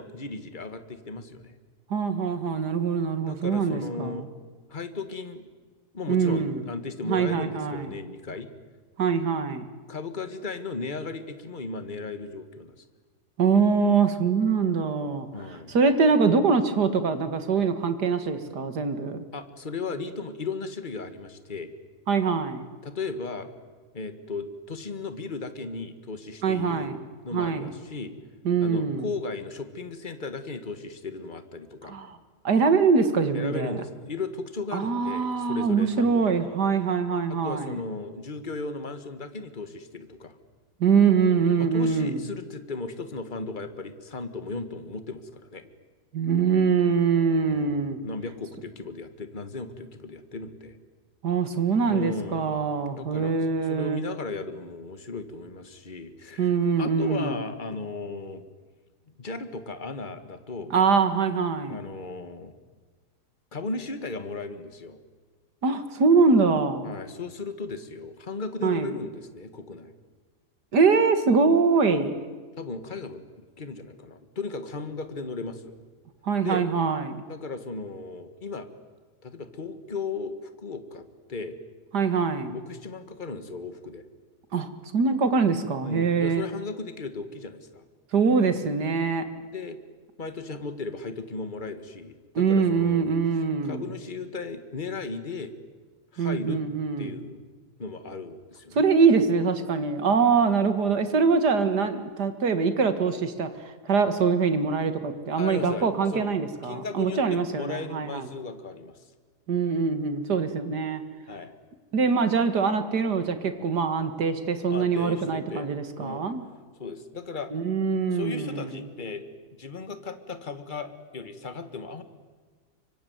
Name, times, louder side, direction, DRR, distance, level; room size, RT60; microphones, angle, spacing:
voice 1, 0.0-1.5 3.2-4.3 4.7-5.5 5.9-8.5 9.9-12.8 15.3-15.8 19.3-21.7 22.8-23.5 23.9-26.9 27.2-28.1 28.6-32.0 33.3-36.2 37.3-40.4 41.6-45.7 47.5-50.8 51.9-52.5 52.8-53.4 53.7-56.5 56.8-58.4 59.2-60.7 61.7-62.5 63.5-65.0 66.8-69.9 72.6-73.2 73.6-75.8 76.4-76.7 77.3-78.7 79.2-81.6 82.4-84.0 85.8-87.8 89.3-89.8 90.2-93.1 93.6-95.5 96.1-96.6 97.0-97.4 97.8-98.8 100.3-100.4 105.4-106.3 106.6-109.0 111.3-111.5 114.7-115.7 116.0-116.3 116.8-117.5 118.1-119.3 119.6-122.0, left 3 dB, 30° left, 10 dB, 1.8 m, -36 dB
voice 2, 1.9-4.2 6.1-6.6 7.0-7.9 9.0-9.7 13.4-15.3 15.7-19.2 22.1-22.6 26.4-27.0 27.3-27.7 28.4-29.1 31.8-32.2 32.4-33.8 34.7-37.8 40.8-42.2 46.1-48.0 51.2-54.0 56.4-57.4 60.7-61.8 65.6-66.9 68.6-68.9 70.7-72.1 76.2-77.2 81.9-82.5 84.5-86.4 88.1-89.2 92.3-93.9 96.2-97.1 98.7-108.3 109.5-111.0 111.9-116.4 117.5-118.9, right 5 dB, 80° right, 10 dB, 2.5 m, -23 dB
25.0 x 24.0 x 9.5 m, 1.5 s
omnidirectional pair, 1.7 m